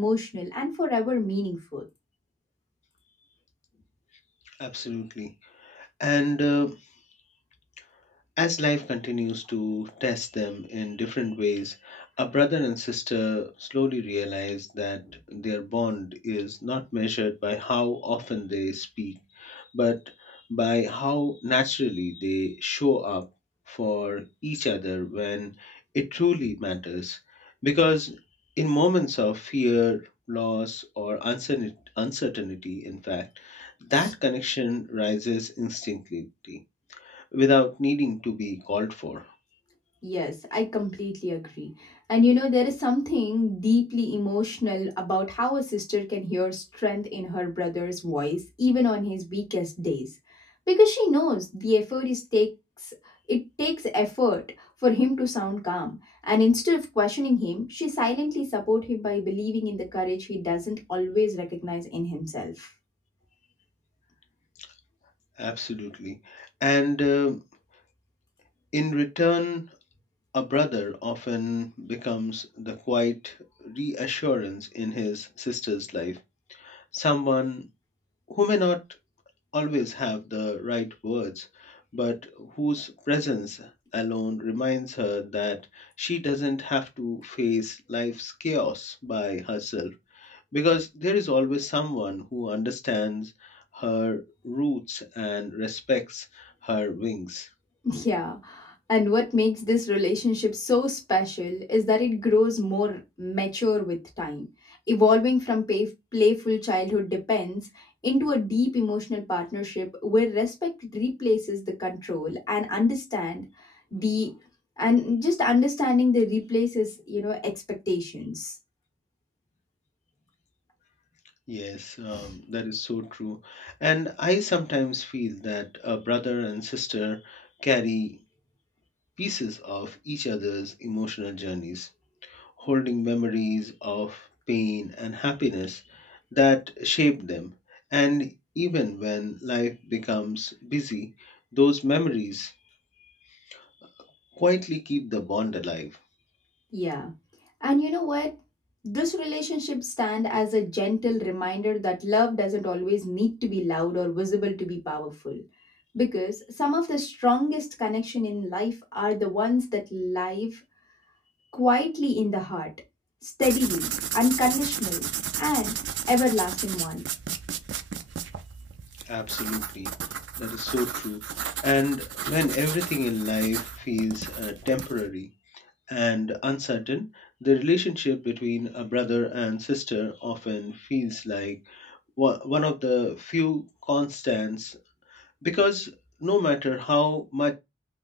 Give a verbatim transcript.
emotional, and forever meaningful. Absolutely. And uh, as life continues to test them in different ways, a brother and sister slowly realize that their bond is not measured by how often they speak, but by how naturally they show up for each other when it truly matters. Because in moments of fear, loss, or uncertain- uncertainty, in fact, that connection rises instinctively without needing to be called for. Yes, I completely agree. And you know, there is something deeply emotional about how a sister can hear strength in her brother's voice, even on his weakest days. Because she knows the effort is takes it takes effort for him to sound calm. And instead of questioning him, she silently supports him by believing in the courage he doesn't always recognize in himself. Absolutely. And uh, in return, a brother often becomes the quiet reassurance in his sister's life, someone who may not always have the right words, but whose presence alone reminds her that she doesn't have to face life's chaos by herself, because there is always someone who understands her roots and respects her wings. Yeah. And what makes this relationship so special is that it grows more mature with time, evolving from pay- playful childhood depends into a deep emotional partnership where respect replaces the control and understand the and just understanding the replaces, you know, expectations. Yes, um, that is so true. And I sometimes feel that a brother and sister carry pieces of each other's emotional journeys, holding memories of pain and happiness that shaped them. And even when life becomes busy, those memories quietly keep the bond alive. Yeah. And you know what? This relationship stand as a gentle reminder that love doesn't always need to be loud or visible to be powerful. Because some of the strongest connection in life are the ones that live quietly in the heart, steadily, unconditional, and everlasting ones. Absolutely. That is so true. And when everything in life feels uh, temporary and uncertain, the relationship between a brother and sister often feels like one one of the few constants, because no matter how much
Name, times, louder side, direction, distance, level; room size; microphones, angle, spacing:
voice 1, 0.0-1.8 40.0-50.1 50.7-52.5 53.3-56.0 56.3-62.7 97.8-114.3 114.8-118.5 122.1-122.3 146.7-147.1 147.6-148.3 148.8-155.4 155.9-160.6 161.5-162.7 163.2-163.9 164.1-165.1 165.4-165.7 166.1-167.0, left 3 dB, 20° left, 1.1 m, -25 dB
voice 2, 4.6-5.3 5.6-6.7 8.4-15.0 15.3-23.2 23.7-28.2 28.6-30.0 30.3-36.6 36.9-39.3 65.4-67.4 68.7-69.6 70.3-73.4 73.6-76.2 76.5-77.6 78.3-78.8 79.5-89.9 90.2-97.5 121.5-128.1 129.2-131.9 132.3-138.3 138.6-142.5 143.5-143.6 144.4-145.9 169.1-169.9 170.4-175.3 175.9-184.8 185.1-185.9 186.2-187.6, left 3 dB, 40° left, 0.5 m, -27 dB
sound 1, 163.4-175.1, right 9 dB, 85° right, 0.4 m, -33 dB
3.4 x 2.3 x 2.4 m
head